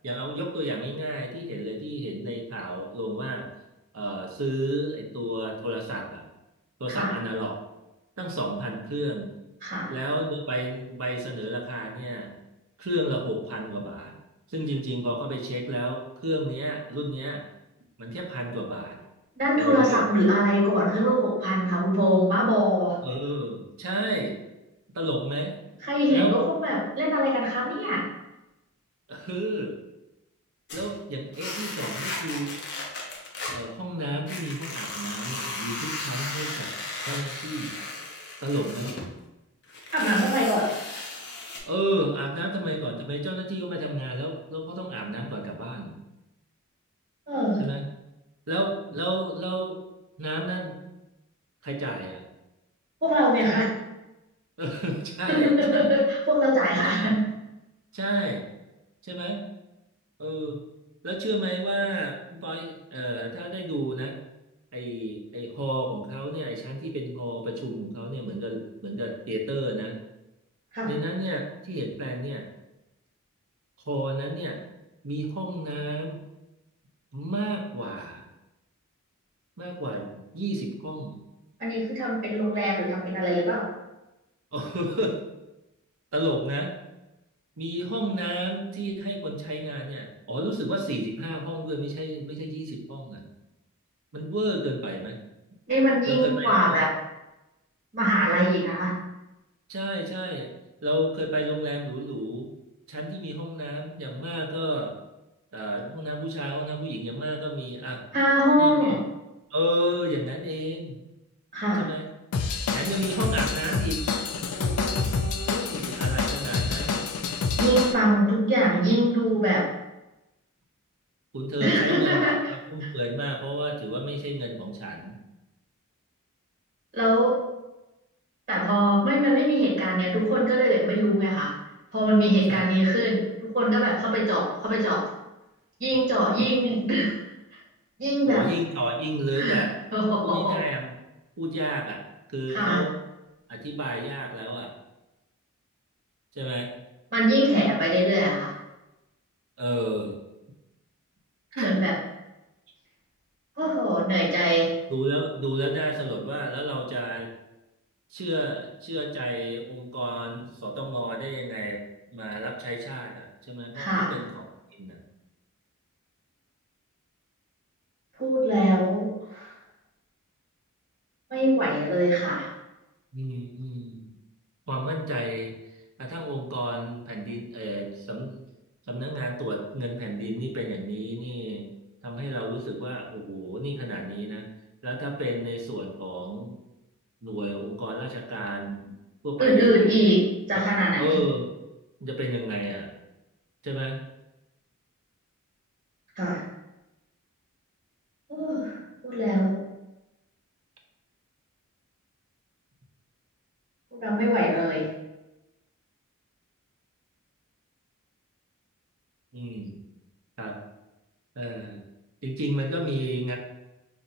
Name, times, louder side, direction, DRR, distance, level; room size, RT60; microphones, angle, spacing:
voice 1, 0.0-3.5 3.9-6.2 6.8-7.6 8.2-9.3 9.9-12.4 12.8-14.2 14.5-17.5 18.0-19.0 19.6-20.0 23.0-24.4 24.9-25.6 26.1-26.5 29.1-29.8 30.7-32.6 33.5-36.7 37.1-37.8 38.4-38.9 41.7-46.0 47.6-47.8 48.5-49.8 50.2-50.8 51.6-52.2 53.4-53.7 54.6-55.9 56.8-57.2 57.9-58.5 59.0-59.4 60.2-60.6 61.0-64.2 64.7-70.0 70.8-72.5 73.9-74.6 75.0-76.2 77.1-78.3 79.6-81.2 84.5-85.2 86.1-86.8 87.6-93.3 94.1-95.2 96.0-96.8 99.7-100.5 100.8-102.5 102.9-105.0 105.5-108.0 108.6-109.0 109.5-111.0 111.8-112.1 112.7-114.1 114.5-117.0 121.3-125.2 132.5-132.8 136.6-136.8 138.3-139.8 140.2-140.9 141.4-142.0 142.3-142.9 143.5-144.7 146.4-146.7 149.6-150.2 151.5-151.9 154.9-157.3 158.1-161.8 162.1-164.4 164.8-165.0 173.1-174.1 174.7-175.5 176.0-178.4 178.9-181.7 182.0-184.5 184.8-186.5 187.2-189.0 189.2-190.1 190.5-191.5 192.0-192.9 193.6-194.0 209.3-209.8 210.4-210.6 211.4-211.8 212.2-213.4, right 1 dB, 70° right, 1 dB, 0.7 m, -31 dB
voice 2, 9.6-9.9 19.3-23.0 25.8-28.0 39.9-40.7 47.3-47.6 53.0-53.7 55.3-57.2 70.7-70.9 81.6-83.7 95.7-96.9 97.9-99.0 108.1-109.0 111.5-111.9 117.6-119.7 121.6-122.4 126.9-127.4 128.5-131.5 131.9-135.1 135.8-137.2 138.0-138.5 139.3-139.6 139.9-140.6 142.5-142.8 147.1-148.5 151.6-151.9 153.6-154.7 163.7-164.2 168.2-169.5 171.3-172.5 189.4-191.2 196.2-196.4 198.3-199.6 203.9-204.9, equal, 35° right, -4 dB, 1.3 m, -23 dB
sound 1, 30.7-31.0 31.3-33.6 34.3-39.1 39.6-41.6, left 2 dB, 50° left, 0.8 m, -35 dB
Drum kit / Drum, 112.3-117.9, left 4 dB, 85° left, 0.4 m, -27 dB
5.4 x 2.6 x 2.6 m, 0.94 s
head